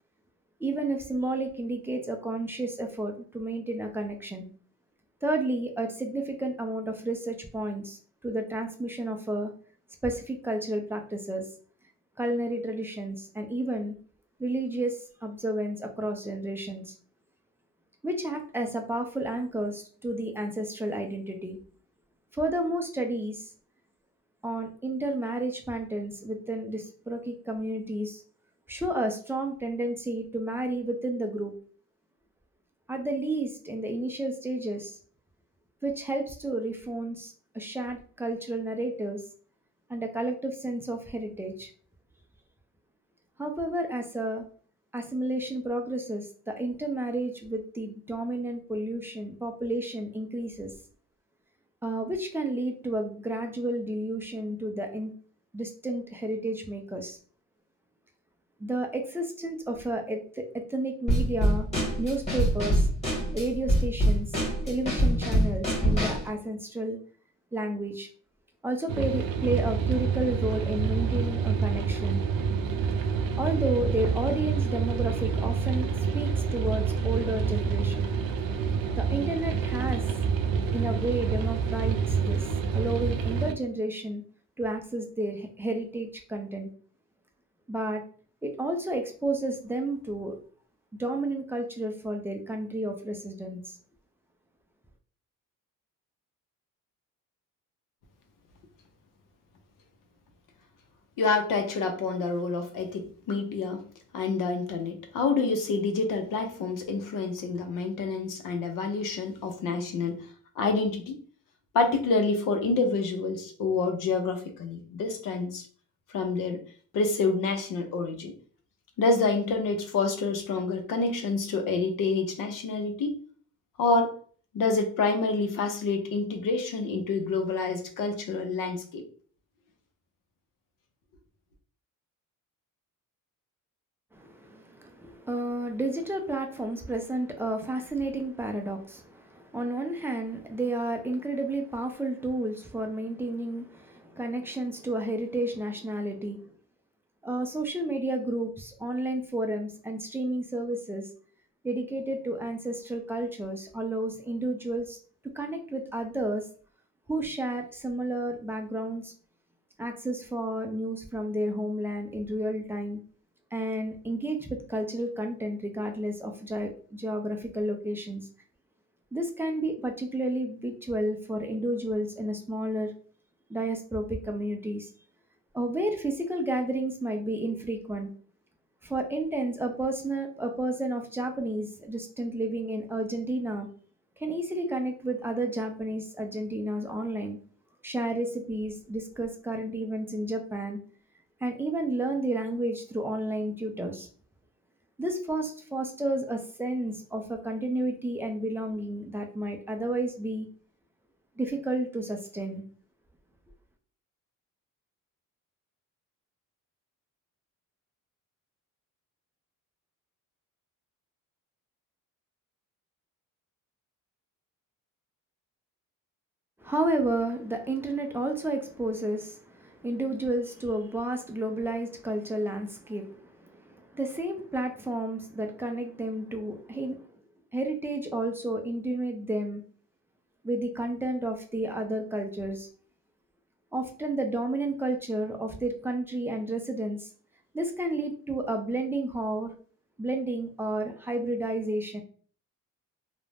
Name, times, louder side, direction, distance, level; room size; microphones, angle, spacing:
voice 1, 0.6-4.5 5.2-9.5 10.0-11.5 12.2-13.9 14.4-16.9 18.0-21.6 22.3-23.5 24.4-28.2 28.7-31.5 32.9-35.0 35.8-39.2 39.9-41.7 43.4-44.4 44.9-50.7 51.8-55.1 55.5-57.2 58.6-61.7 62.0-62.9 63.3-64.3 64.6-67.0 67.5-68.1 68.6-72.2 73.4-75.9 76.1-78.1 79.0-80.0 80.7-82.5 82.7-84.2 84.6-86.7 87.7-88.0 88.4-90.4 91.0-93.7 134.1-146.4 147.2-151.1 151.6-155.0 155.3-156.4 157.1-159.1 159.8-163.0 163.5-168.2 169.1-172.9 173.5-174.9 175.5-178.1 178.8-183.7 184.2-187.4 187.8-190.8 191.4-194.1 195.0-200.5 201.4-202.6 216.6-227.1 227.5-229.6 230.4-232.7 233.7-237.1 237.5-239.5 240.0-242.0, right 1 dB, 5° right, 0.4 m, -31 dB
Drum kit / Snare drum, 61.1-66.3, equal, 20° left, 1.3 m, -25 dB
sound 1, 68.9-83.5, right 6 dB, 90° right, 0.5 m, -27 dB
voice 2, 101.2-103.8 104.1-110.3 110.6-111.2 111.7-115.7 116.1-116.6 116.9-118.3 119.0-123.2 123.8-124.1 124.5-129.0, left 4 dB, 75° left, 0.7 m, -28 dB
2.4 x 2.1 x 3.2 m
cardioid pair, 130°, 33 cm